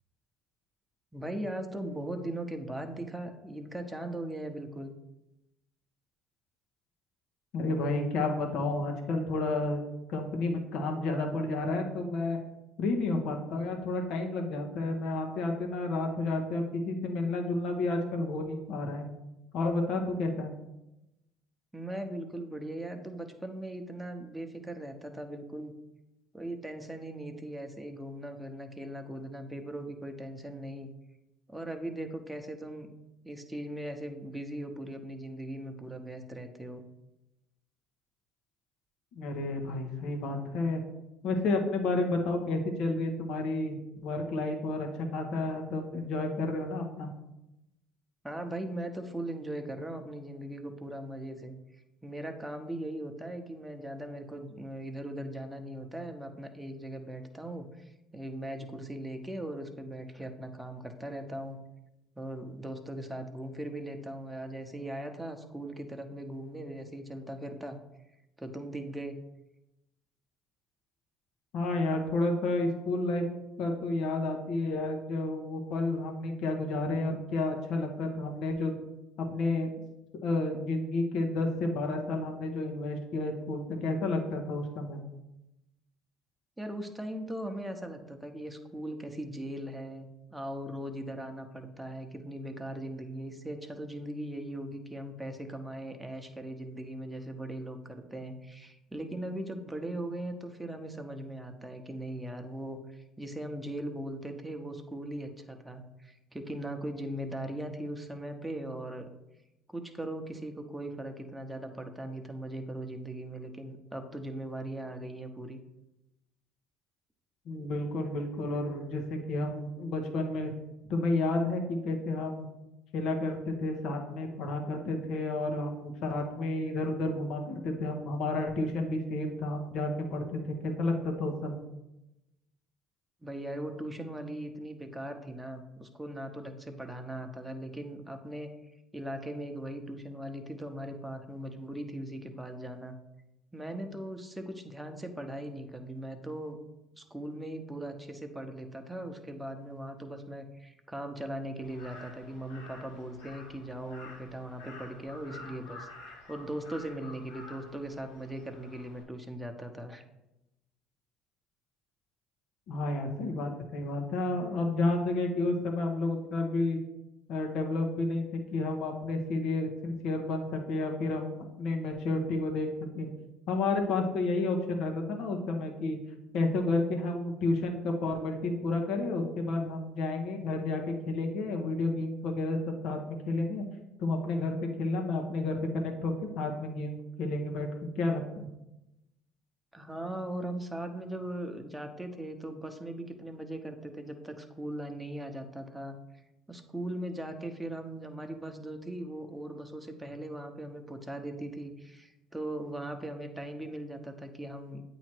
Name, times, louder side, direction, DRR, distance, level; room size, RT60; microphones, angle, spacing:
voice 1, 1.1-4.9 21.7-25.7 26.3-30.9 31.5-32.9 33.2-36.8 48.2-51.6 52.0-61.6 62.2-67.8 68.4-69.2 86.6-109.1 109.7-115.6 133.2-138.5 138.9-142.9 143.5-146.6 147.0-155.9 156.3-160.0 189.7-196.0 196.5-204.8, right 1 dB, 10° right, 5 dB, 0.9 m, -39 dB
voice 2, 7.5-9.8 10.1-12.4 12.8-19.1 19.5-20.5 39.1-40.8 41.2-47.1 71.5-73.2 73.6-78.7 79.2-79.7 80.2-85.0 117.5-120.5 120.9-122.5 122.9-131.6 162.7-166.8 167.3-172.7 172.9-173.1 173.5-176.0 176.3-182.6 182.8-183.6 184.0-187.7 188.0-188.5, left 2 dB, 65° left, 3 dB, 1.1 m, -31 dB
Crow, 151.6-159.0, left 2 dB, 90° left, 1.5 m, -50 dB
8.4 x 3.0 x 4.5 m, 0.92 s
hypercardioid pair, 70°, 0 cm